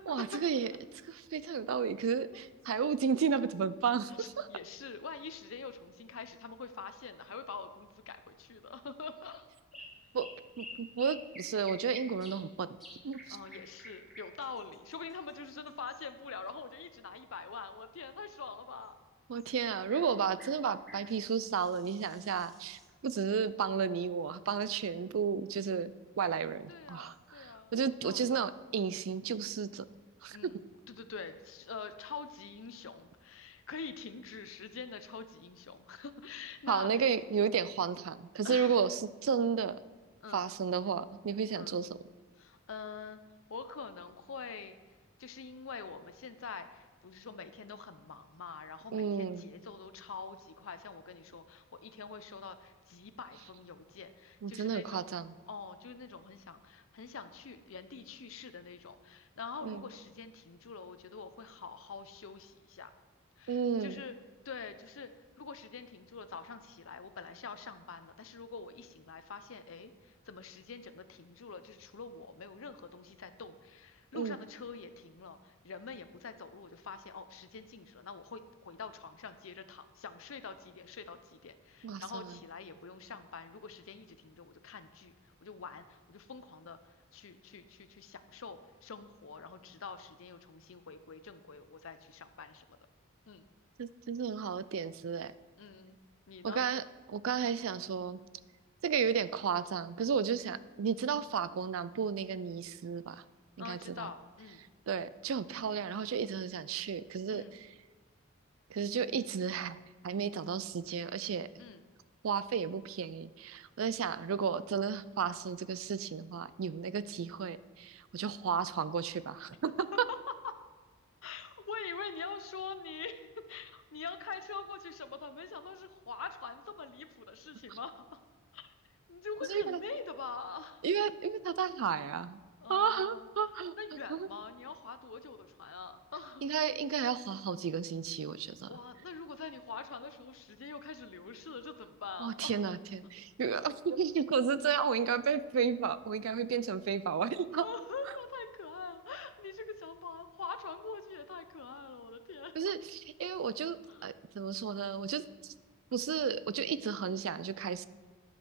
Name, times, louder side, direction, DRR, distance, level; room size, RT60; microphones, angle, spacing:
voice 1, 0.1-0.7 1.1-4.5 10.1-10.3 10.6-12.8 13.0-13.4 19.3-29.8 30.2-30.4 36.7-39.8 40.3-41.9 48.9-49.4 54.4-55.3 59.6-59.8 63.5-64.0 74.1-74.4 81.8-82.4 93.8-95.3 96.4-96.8 97.1-98.2 98.8-103.2 103.6-104.1 104.9-107.7 108.7-109.8 110.0-111.5 112.2-119.7 129.5-129.8 130.8-132.4 132.7-133.7 134.1-134.3 136.4-138.7 142.2-147.7 152.6-153.8 154.0-155.5 155.9-157.9, right 7 dB, 80° right, 16 dB, 0.4 m, -33 dB
voice 2, 4.2-9.5 13.3-19.0 26.7-28.3 30.3-37.1 38.4-38.8 40.2-40.5 41.5-41.8 42.4-43.2 43.5-44.8 45.2-55.1 55.5-62.9 63.4-64.1 64.4-92.8 93.3-93.5 95.6-96.0 96.3-96.6 103.6-104.7 107.3-107.5 111.6-111.9 120.1-120.2 120.4-120.6 121.2-128.2 128.5-128.7 129.1-130.8 132.6-133.2 133.7-136.4 138.7-142.5 147.6-152.7 153.9-154.1, left 5 dB, 75° left, 11 dB, 0.6 m, -45 dB
sound 1, 9.2-9.4 9.7-12.5 12.8-16.0 19.4-19.5 19.9-20.1 20.4-23.3 26.2-26.4 27.0-27.1, left 1 dB, ahead, 1.2 m, -51 dB
10.5 x 5.3 x 6.2 m, 1.4 s
head